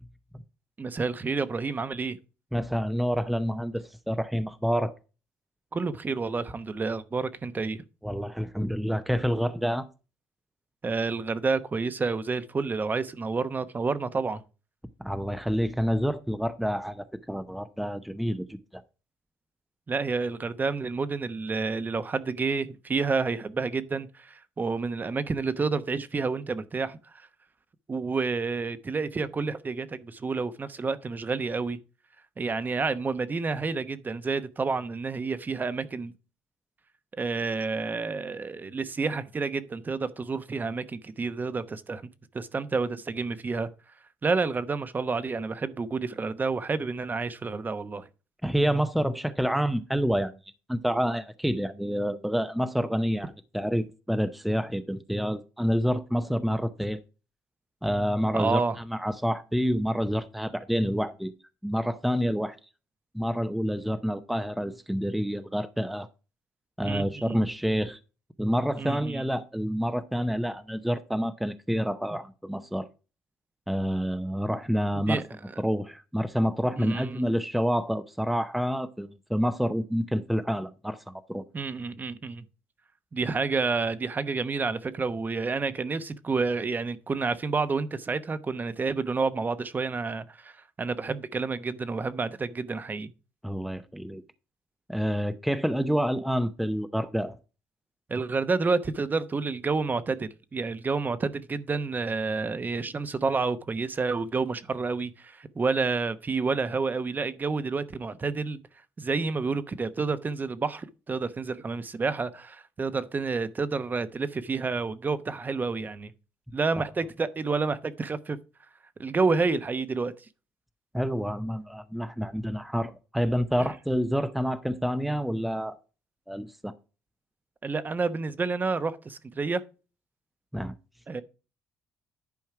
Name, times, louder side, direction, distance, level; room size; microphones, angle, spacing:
voice 1, 0.8-2.2 5.7-7.8 10.8-14.4 19.9-27.3 27.9-31.8 32.4-36.1 37.2-42.0 42.3-43.7 44.2-48.1 58.3-58.8 66.8-67.4 68.8-69.2 72.1-72.2 74.9-75.2 76.8-77.2 81.5-82.4 83.1-93.1 98.1-108.6 109.0-116.1 116.5-118.4 119.0-120.1 123.6-123.7 127.6-129.6 131.1-131.2, right 4 dB, 30° right, 0.9 m, -29 dB
voice 2, 2.5-4.9 8.0-9.9 15.0-18.8 48.4-50.3 50.7-57.0 57.8-58.6 58.9-61.3 61.6-62.6 63.1-66.1 66.8-68.0 68.4-72.9 73.7-75.2 75.6-81.4 93.4-94.2 94.9-97.4 120.9-125.8 126.3-126.7 130.5-130.7, equal, ahead, 0.7 m, -28 dB
10.5 x 4.5 x 4.7 m
supercardioid pair, 80°, 6 cm